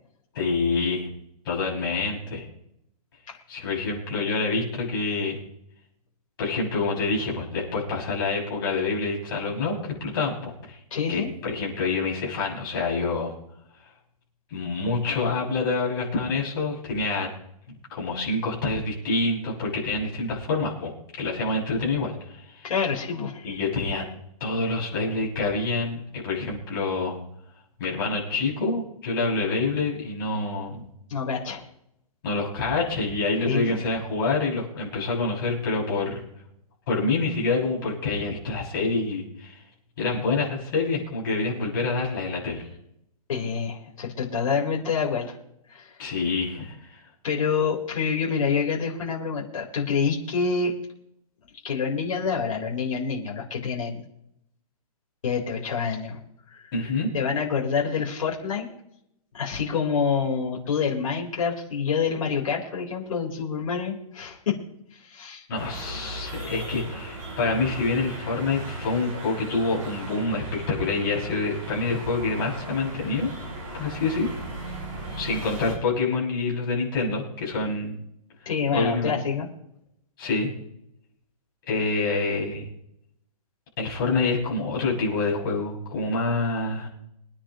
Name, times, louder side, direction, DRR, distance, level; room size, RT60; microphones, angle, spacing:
voice 1, 0.3-1.1 1.4-2.4 3.5-5.4 6.4-10.8 11.1-13.3 14.5-17.3 17.9-20.9 21.2-22.7 23.4-24.0 24.4-27.2 27.8-30.9 32.2-36.2 36.9-39.6 40.0-42.7 46.0-47.0 56.7-57.1 65.5-73.3 73.7-74.3 75.2-78.0 78.7-79.2 80.2-80.5 81.7-82.7 83.8-86.9, left 3 dB, 35° left, -4 dB, 6.3 m, -27 dB
voice 2, 10.9-11.3 22.6-23.5 31.1-31.6 33.5-33.9 43.3-45.4 45.7-46.1 47.2-50.7 51.6-54.0 55.2-56.2 56.5-56.6 57.1-58.7 59.3-64.6 64.9-65.4 78.5-79.5, left 6 dB, 60° left, -2 dB, 4.2 m, -27 dB
sound 1, 65.5-75.7, right 2 dB, 25° right, 3.1 m, -37 dB
25.0 x 9.9 x 3.1 m, 0.76 s
hypercardioid pair, 175°, 20 cm